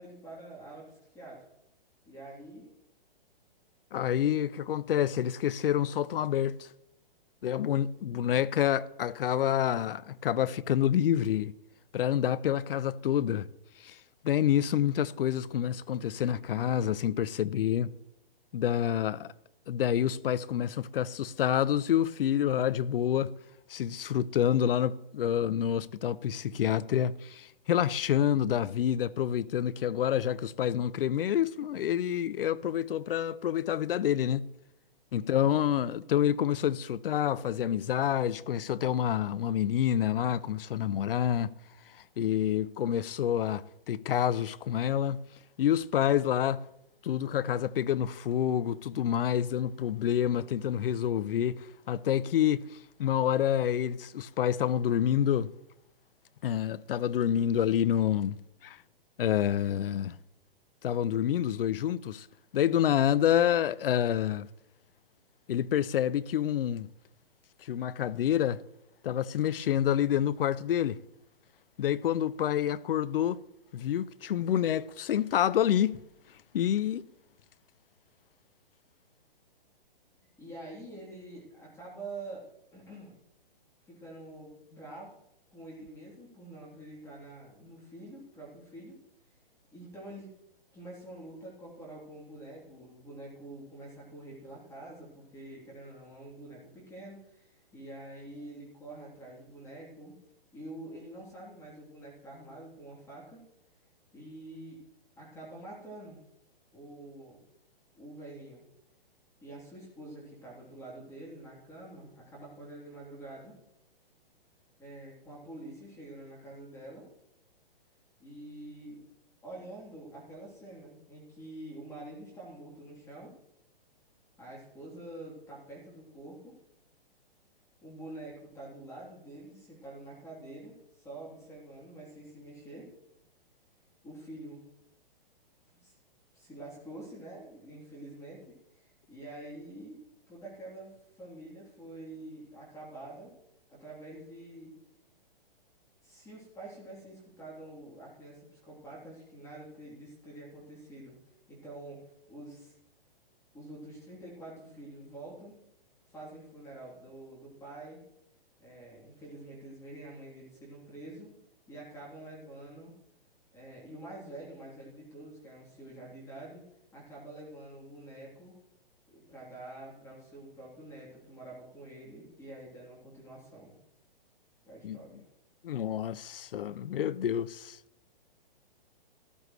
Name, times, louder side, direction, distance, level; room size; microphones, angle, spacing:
voice 1, 0.0-1.4 2.0-2.7 35.1-35.6 80.2-82.5 82.7-83.1 83.9-85.1 85.5-89.0 89.7-90.3 90.7-100.2 100.5-103.4 104.1-104.8 105.2-106.2 106.7-107.4 107.9-108.6 109.4-113.6 114.8-117.1 118.2-119.0 119.4-123.4 124.4-126.6 127.8-132.9 134.0-134.6 135.7-135.9 136.3-143.4 143.7-144.7 146.0-151.2 151.5-152.0 152.3-152.7 153.5-155.6 156.0-158.0 158.6-161.3 161.7-163.0 163.5-166.6 166.9-168.6 169.1-173.8 174.6-175.2, right 1 dB, 10° left, 3.2 m, -47 dB
voice 2, 3.9-6.7 7.4-11.5 11.9-13.5 13.8-14.0 14.2-17.9 18.5-19.3 19.7-23.3 23.7-34.5 35.1-41.5 42.2-45.2 45.6-46.6 47.0-52.6 53.0-55.5 56.4-58.8 59.2-60.2 60.8-62.3 62.5-64.5 65.5-66.9 67.6-68.6 69.0-71.0 71.8-73.4 73.7-76.0 76.5-77.0 174.8-175.0 175.6-177.8, left 10 dB, 65° left, 0.6 m, -28 dB
13.5 x 13.0 x 3.2 m
hypercardioid pair, 140°, 30 cm